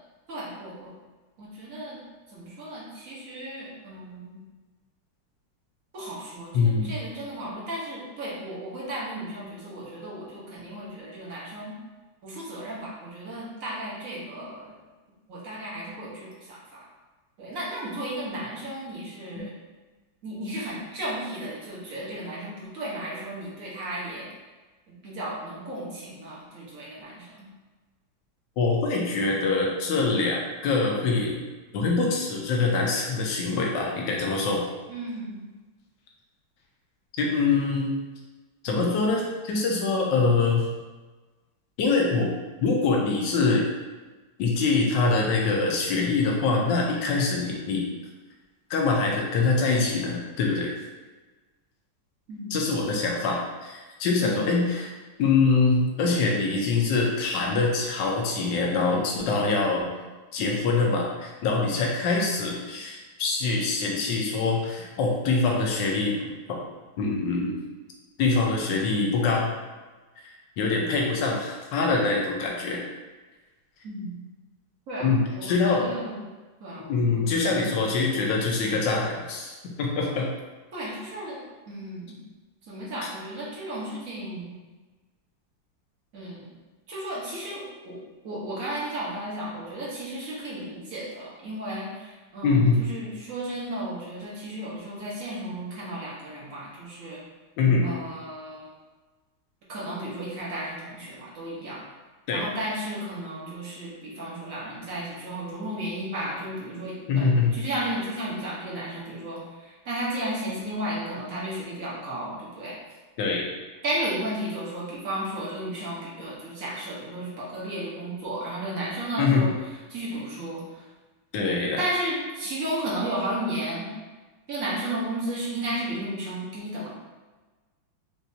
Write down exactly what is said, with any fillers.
对，我我我觉得怎么说呢？其实，嗯，不好说。这个这嗯个真的不好说。但是，对，我我会带入女生角色，我觉得我就肯定会觉得这个男生不负责任吧。我觉得大概这个，我大概还是会有这种想法。对，那那你作为一个男生，你是你你是很正义的，就觉得这个男生不对呢，还是说你对他也比较能共情呢？就作为一个男生。我会觉得这两个会，我会不耻这个男生的行为吧，应该这么说。嗯就嗯，怎么说呢？就是说，呃，因为我如果你是你介意他的那个学历的话，那一开始你你干嘛还跟他在一起呢？对不对？这嗯是我的想法，就想说，哎，嗯，而且你已经是谈了好几年，然后直到要结婚了嘛，然后你才开始去嫌弃说，哦，对方的学历，哦，嗯，对方的学历不高，有点配不上他的那种感觉。嗯，对啊，嗯，我虽然我觉得，对啊，嗯，就像你说，其实觉得这是一个渣男。对，就是嗯，怎么讲？我觉得这种事情。嗯，就说其实我我我刚才就像我刚才讲的，我觉得其实是可以理解的。因为嗯，就嗯是说真的，我觉得其实有的时候在现实中看到两个人吧，就是嗯，呃，可能比如说一开始大家是同学嘛，都一样，然后对，但是可能就是比方说两人在一起之后，种种原因吧，就是比如说呃，就嗯像那个就像你讲这个男生，比如说，那他既然嫌弃另外一个，可能他对学历比较高，对不对？对，但是有一个问题就是说，比方说这个女生，比呃，就是假设，比如说是本科毕业就工作，然后这个男生呢就嗯继续读书，对呀，但是其中可能有好几年，这个男生的工资是应该是比这个女生低的了。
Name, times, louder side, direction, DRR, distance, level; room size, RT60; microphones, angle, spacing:
voice 1, 0.3-0.9 1.4-2.0 2.3-4.4 5.9-11.8 12.2-14.7 15.3-16.8 17.4-19.5 20.2-24.3 25.0-27.5 34.9-35.5 52.3-52.6 54.2-54.6 73.8-74.3 74.9-76.2 76.6-77.5 78.0-78.3 78.6-78.9 80.7-81.4 81.7-82.2 82.7-84.5 86.1-86.4 86.9-88.0 88.2-97.2 97.8-98.7 99.7-101.8 102.3-112.7 113.8-119.5 119.9-120.6 121.8-123.9 124.5-126.9, right 1 dB, 45° right, -6 dB, 1.2 m, -34 dB
voice 2, 6.5-6.9 28.6-31.4 31.7-34.6 37.2-37.9 38.6-40.6 41.8-42.3 42.6-43.6 44.4-47.8 48.7-50.7 52.5-54.9 55.2-59.9 60.3-66.2 67.0-67.6 68.2-69.5 70.6-72.8 75.0-75.9 76.9-80.3 83.0-83.1 92.4-92.8 97.6-97.9 102.3-102.4 107.1-107.5 113.2-113.5 119.2-119.5 121.3-121.8, left 4 dB, 70° left, -1 dB, 1.2 m, -24 dB
5.4 x 2.7 x 2.7 m, 1.2 s
omnidirectional pair, 2.4 m